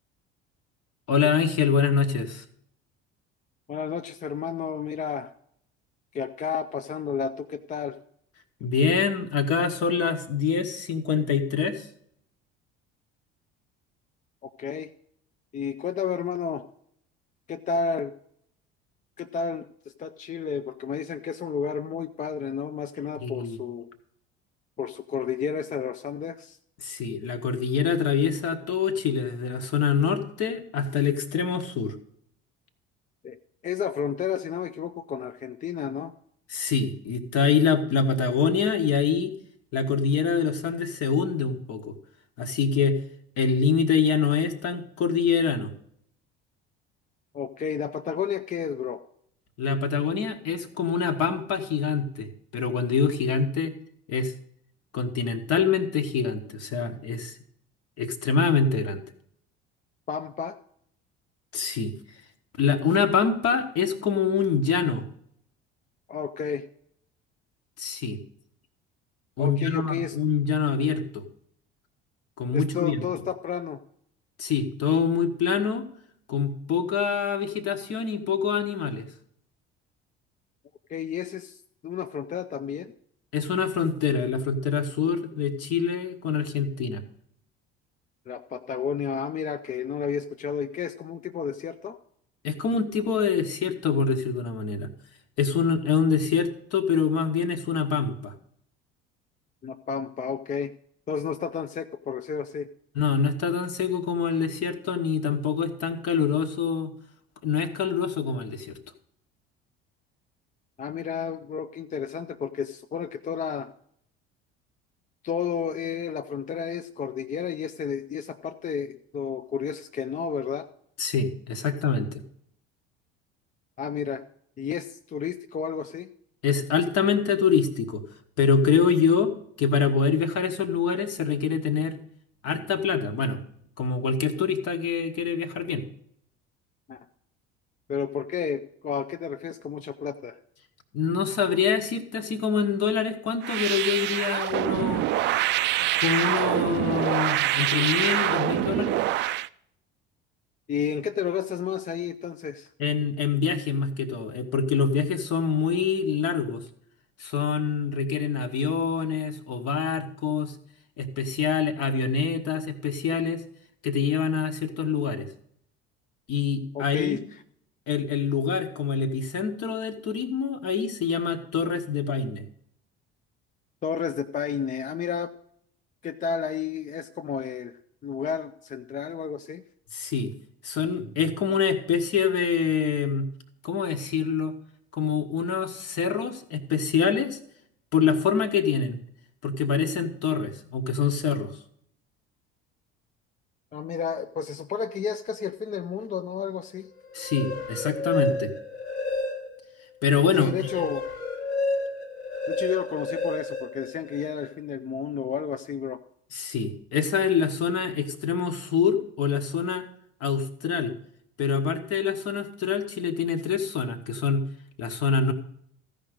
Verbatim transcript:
Hola Ángel, buenas noches. Buenas noches, hermano. Mira, que acá pasándola, ¿tú qué tal? Bien, acá son las diez cincuenta y tres. Ok. Y cuéntame, hermano, ¿qué tal? ¿Qué tal está Chile? Porque me dicen que es un lugar muy padre, ¿no? Más que nada por Y su, por su cordillera esa de los Andes. sí, la cordillera atraviesa todo Chile, desde la zona norte hasta el extremo sur. Eh, Es la frontera, si no me equivoco, con Argentina, ¿no? Sí, y está ahí la, la Patagonia y ahí la cordillera de los Andes se hunde un poco. Así que el límite ya no es tan cordillerano. Ok, ¿la Patagonia qué es, bro? La Patagonia es como una pampa gigante, pero cuando digo gigante es continentalmente gigante, o sea, es extremadamente grande. Pampa. Sí. La- una pampa es como un llano, Ok, sí, un ok, ok, llano, es, un llano abierto, con es mucho todo, todo viento. está plano. Sí, todo muy plano, con poca vegetación y pocos animales. Ok, ¿y esa es una frontera también? Es una frontera, la frontera sur de Chile con Argentina. La Patagonia, ah, mira que no la había escuchado. ¿Y qué es? ¿Como un tipo de desierto? Es como un tipo de desierto, por decirlo de una manera. Es un, es un desierto, pero más bien es una pampa. Una pampa, ok. Entonces no está tan seco, por decirlo así. No, no está tan seco como el desierto, ni tampoco es tan caluroso. No es caluroso como el desierto. Ah, mira, bro, qué interesante, porque se supone que toda la, todo, eh, la frontera es cordillera y, este, y esa parte, lo curioso es que no, ¿verdad? Sí, exactamente. Ah, mira, ¿y es turístico o algo así? Es altamente turístico, pero creo yo que para poder viajar a esos lugares se requiere tener harta plata. Bueno, como cualquier turista que quiere viajar bien. Ah, ¿pero por qué? ¿O ¿A qué te refieres con mucha plata? No sabría decirte así como en dólares cuánto, pero yo diría uno, como unos entre mil, dos mil dólares ¿Y en qué te lo gastas más ahí entonces? en, en viajes más que todo, eh, porque los viajes son muy largos, son, requieren aviones o barcos especiales, avionetas especiales que te llevan a ciertos lugares. Y Ok, ahí el, el lugar como el epicentro del turismo, ahí se llama Torres de Paine. Torres de Paine. Ah, mira, ¿qué tal ahí? ¿Es como el lugar central o algo así? Sí, son, es como una especie de, ¿cómo decirlo? Como unos cerros especiales por la forma que tienen, porque parecen torres, aunque son cerros. Ah, mira, pues se supone que ya es casi el fin del mundo, ¿no? Algo así. Sí, exactamente. Pero Sí, bueno, de hecho, de hecho yo lo conocí por eso, porque decían que ya era el fin del mundo o algo así, bro. sí, esa es la zona extremo sur o la zona austral. Pero aparte de la zona austral, Chile tiene tres zonas, que son la zona norte.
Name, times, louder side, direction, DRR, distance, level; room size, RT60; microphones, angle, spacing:
voice 1, 1.1-2.4 8.6-11.9 23.2-23.6 26.8-31.9 36.5-39.3 39.7-41.9 42.4-43.0 43.4-45.7 49.6-52.3 52.5-53.7 54.1-54.3 54.9-57.3 58.0-59.0 61.5-61.9 62.6-65.0 67.8-68.2 69.4-71.2 72.4-73.0 74.4-75.8 76.3-79.1 83.3-87.0 92.4-94.9 95.4-98.3 102.9-106.9 107.4-108.8 121.0-122.2 126.4-128.0 128.4-129.3 129.6-132.0 132.4-133.4 133.8-135.8 140.9-145.0 146.0-148.9 152.8-156.6 157.2-160.5 161.0-163.4 163.8-165.3 166.3-167.2 167.9-172.4 179.9-180.3 180.6-183.3 183.6-184.5 184.9-187.4 187.9-189.0 189.4-191.5 197.1-198.5 200.0-200.7 206.3-209.8 210.2-210.9 211.4-214.4 214.8-215.3, left 6 dB, 50° left, 8 dB, 1.3 m, -25 dB
voice 2, 3.7-5.3 6.1-8.0 14.4-14.9 15.5-16.6 17.5-18.1 19.2-19.7 20.0-23.9 24.8-26.6 33.2-33.4 33.6-36.1 47.3-49.0 60.1-60.6 66.1-66.6 69.4-70.2 72.5-73.8 80.9-82.9 88.3-92.0 99.6-100.7 101.1-102.7 110.8-113.7 115.2-120.7 123.8-124.2 124.6-126.1 136.9-137.1 137.9-140.4 150.7-152.7 166.7-167.2 173.8-175.3 176.0-179.6 193.7-196.9 200.4-201.0 202.5-206.0, left 7 dB, 25° left, 8 dB, 0.5 m, -31 dB
sound 1, 143.4-149.5, right 14 dB, 35° right, 0.4 m, -25 dB
sound 2, 197.1-199.7 200.2-204.5, left 3 dB, 80° left, 1.6 m, -31 dB
14.5 x 5.2 x 6.4 m, 0.67 s
figure-of-eight pair, 60°, 32 cm